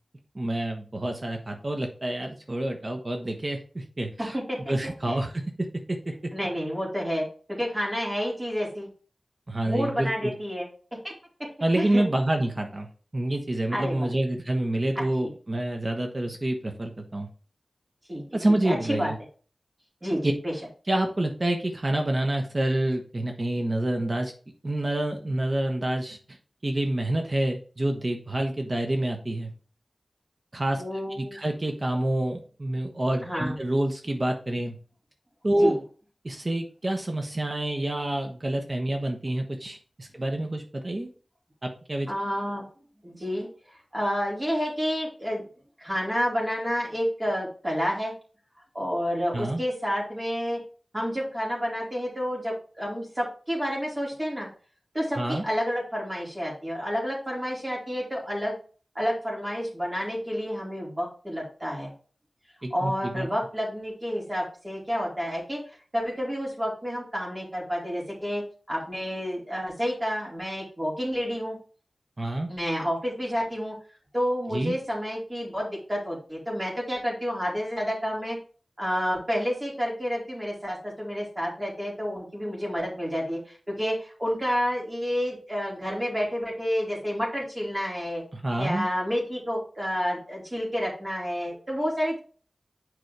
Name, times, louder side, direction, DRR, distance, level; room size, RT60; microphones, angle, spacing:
voice 1, 0.3-4.4 4.7-6.0 9.5-10.3 11.6-12.9 13.1-17.3 18.3-19.2 20.2-20.3 20.9-24.3 24.6-26.2 26.6-29.5 30.5-30.8 31.2-34.8 35.4-35.7 36.2-41.1 41.6-42.1 49.3-49.6 55.2-55.4 62.6-63.3 72.2-72.5 74.5-74.8 88.3-88.9, right 1 dB, 40° right, 3 dB, 1.2 m, -27 dB
voice 2, 4.2-5.1 6.3-8.9 9.6-10.7 11.0-11.1 11.8-12.1 13.7-14.1 15.0-15.3 18.1-18.4 18.6-19.1 20.0-20.5 30.8-31.4 33.2-33.6 35.5-35.8 42.1-42.6 43.0-43.5 43.9-45.4 45.8-48.1 48.7-50.6 50.9-54.5 54.9-58.5 58.9-61.9 62.7-65.6 65.9-71.6 72.5-73.8 74.1-78.4 78.8-88.2 88.6-92.2, equal, 25° right, -4 dB, 4.0 m, -29 dB
8.1 x 5.4 x 3.4 m, 0.39 s
wide cardioid pair, 75°, 0 cm